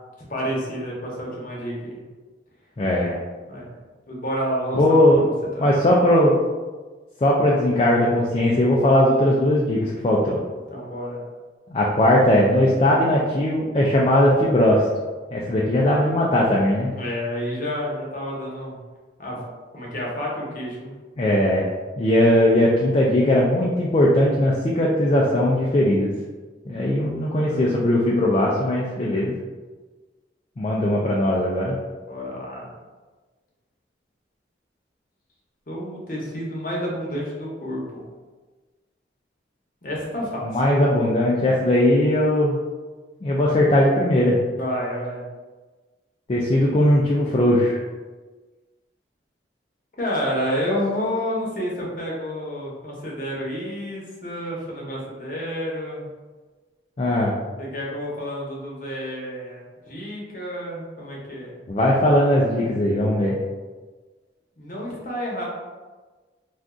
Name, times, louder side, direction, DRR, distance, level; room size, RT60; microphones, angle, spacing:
voice 1, 0.3-2.0 3.5-3.7 4.1-5.8 10.7-11.2 16.9-18.8 19.2-19.4 19.7-20.9 27.5-27.7 32.1-32.7 35.7-38.0 39.8-40.6 44.5-45.2 50.0-56.1 57.6-61.5 64.6-65.5, equal, 50° left, -4 dB, 0.8 m, -30 dB
voice 2, 2.8-3.2 4.7-5.2 5.6-6.3 7.2-10.4 11.7-14.9 15.3-16.9 21.2-21.7 22.0-26.1 26.7-29.3 30.6-31.8 40.4-42.6 43.2-44.4 46.3-47.8 57.0-57.4 61.7-63.4, left 1 dB, 35° left, -4 dB, 0.3 m, -19 dB
2.5 x 2.3 x 3.6 m, 1.3 s
head